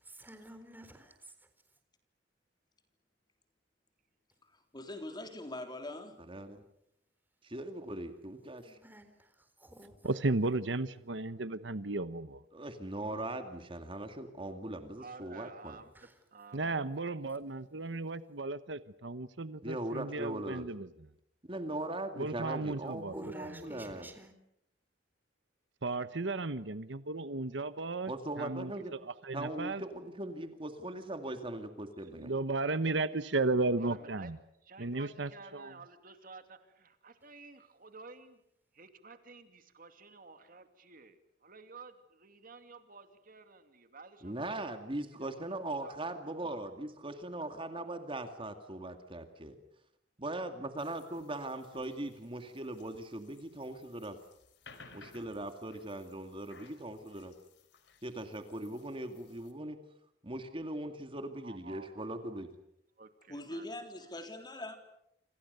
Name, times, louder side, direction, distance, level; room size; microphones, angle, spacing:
voice 1, 0.0-1.3 8.6-10.0 15.9-16.2 23.1-24.3, right 1 dB, 10° right, 4.1 m, -50 dB
voice 2, 4.4-6.2 63.3-64.8, left 1 dB, 25° left, 3.7 m, -43 dB
voice 3, 6.3-6.6 7.4-8.8 12.5-15.8 19.6-20.7 21.4-24.1 28.1-29.0 29.3-32.4 44.2-49.6 50.2-54.2 54.9-57.3 58.0-59.8 60.2-62.6, right 1 dB, 30° right, 2.2 m, -40 dB
voice 4, 10.0-12.4 16.5-20.9 22.2-23.1 25.8-28.1 28.4-29.8 32.2-34.4 34.8-35.7, right 3 dB, 85° right, 1.1 m, -34 dB
voice 5, 15.0-16.8 33.6-34.3 34.6-38.4 38.7-44.6 45.2-45.5 45.8-45.9 61.4-62.4 63.0-63.7, right 4 dB, 50° right, 2.5 m, -52 dB
sound 1, 50.8-59.5, left 4 dB, 70° left, 3.7 m, -60 dB
29.0 x 27.0 x 6.9 m
head